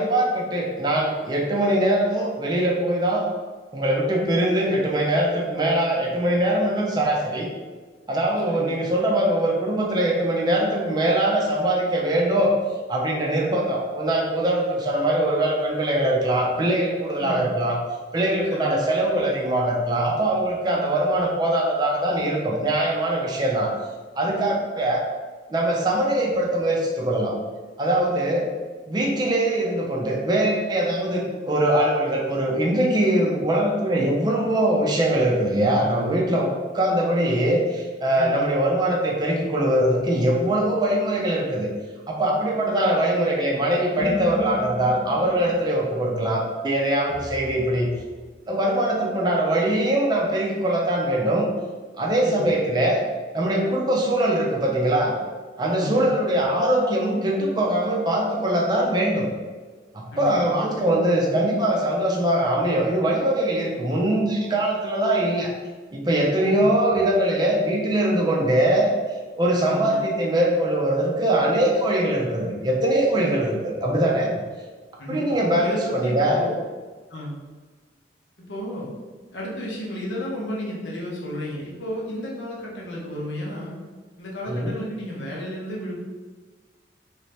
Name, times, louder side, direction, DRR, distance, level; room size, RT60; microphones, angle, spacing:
voice 1, 0.0-3.2 3.7-7.5 8.1-12.5 12.9-17.8 18.1-23.7 24.2-25.0 25.5-27.3 27.8-28.5 28.9-41.7 42.1-47.9 48.5-51.5 52.0-53.0 53.3-55.2 55.6-59.3 59.9-65.5 65.9-68.9 69.4-74.4 75.1-76.4 84.5-84.7, right 1 dB, 25° right, -2 dB, 0.5 m, -22 dB
voice 2, 8.5-8.9 17.2-17.4 18.5-18.9 20.7-20.9 38.2-38.5 52.2-52.5 55.7-56.1 60.1-60.4 66.4-66.7 69.7-70.1 73.1-73.5 75.0-76.6 77.1-77.3 78.4-78.9 79.3-83.7 84.2-86.0, equal, 80° left, -4 dB, 0.9 m, -33 dB
sound 1, 44.0-45.6 47.1-48.4, left 1 dB, 25° left, 0.7 m, -34 dB
3.2 x 2.7 x 3.2 m, 1.4 s
head